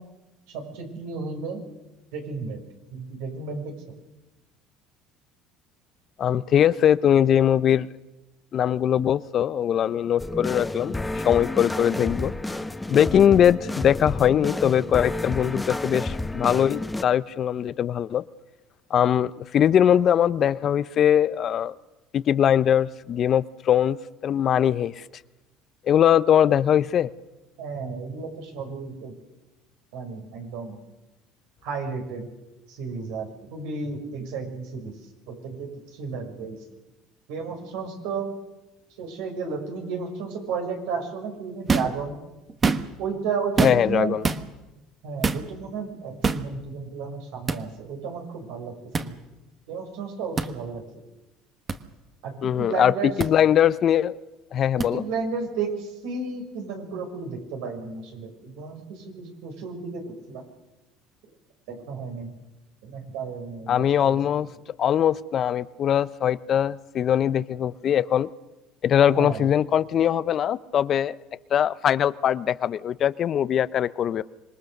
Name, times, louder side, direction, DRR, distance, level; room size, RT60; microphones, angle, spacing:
voice 1, 0.5-1.6 2.1-2.6 2.9-3.7 27.6-29.2 29.9-30.8 31.6-32.3 32.7-34.9 35.3-36.6 37.3-38.3 39.0-42.2 43.0-44.1 45.0-49.1 49.7-50.8 52.2-53.1 54.8-60.4 61.7-62.3 62.8-64.2 69.1-69.5, right 5 dB, 75° right, 3 dB, 5.9 m, -33 dB
voice 2, 6.2-7.9 8.5-12.3 12.9-18.2 18.9-21.7 22.1-24.0 24.2-25.0 25.8-27.1 43.6-44.2 52.4-54.2 54.5-55.0 63.7-64.5 64.8-68.3 68.8-71.2 71.5-74.2, left 9 dB, 45° left, 16 dB, 0.7 m, -21 dB
sound 1, 10.2-17.0, left 2 dB, 10° left, 1.1 m, -30 dB
sound 2, 41.7-42.0 42.5-43.1 43.6-43.9 44.2-44.4 45.2-45.5 46.2-46.5 47.5-47.6 48.9-49.1 50.4-50.5 51.7-51.8 53.2-53.3 54.8-54.9, right 4 dB, 30° right, 1.4 m, -24 dB
26.0 x 21.0 x 6.7 m, 1.0 s
supercardioid pair, 95°, 0 cm